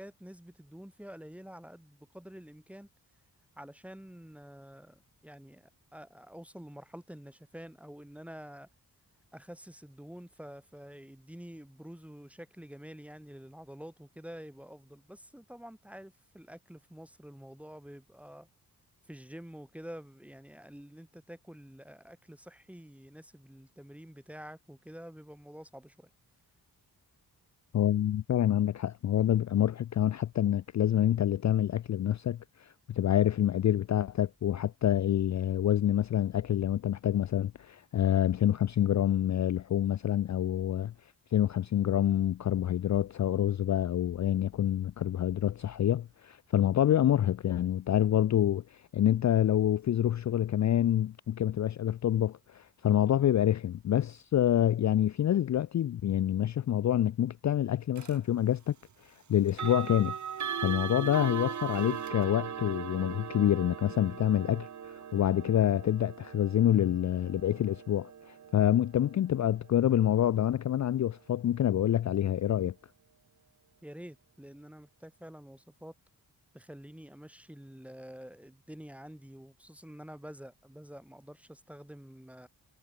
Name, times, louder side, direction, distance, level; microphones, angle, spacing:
voice 1, 0.0-2.9 3.6-8.7 9.3-18.5 19.1-26.1 73.8-75.9 76.5-82.5, equal, 5° right, 1.2 m, -48 dB
voice 2, 27.7-40.9 41.3-58.7 59.0-60.2 60.6-72.7, left 11 dB, 50° left, 0.4 m, -27 dB
sound 1, 58.0-58.2 59.5-70.4, right 8 dB, 50° right, 0.8 m, -39 dB
wide cardioid pair, 105°, 39 cm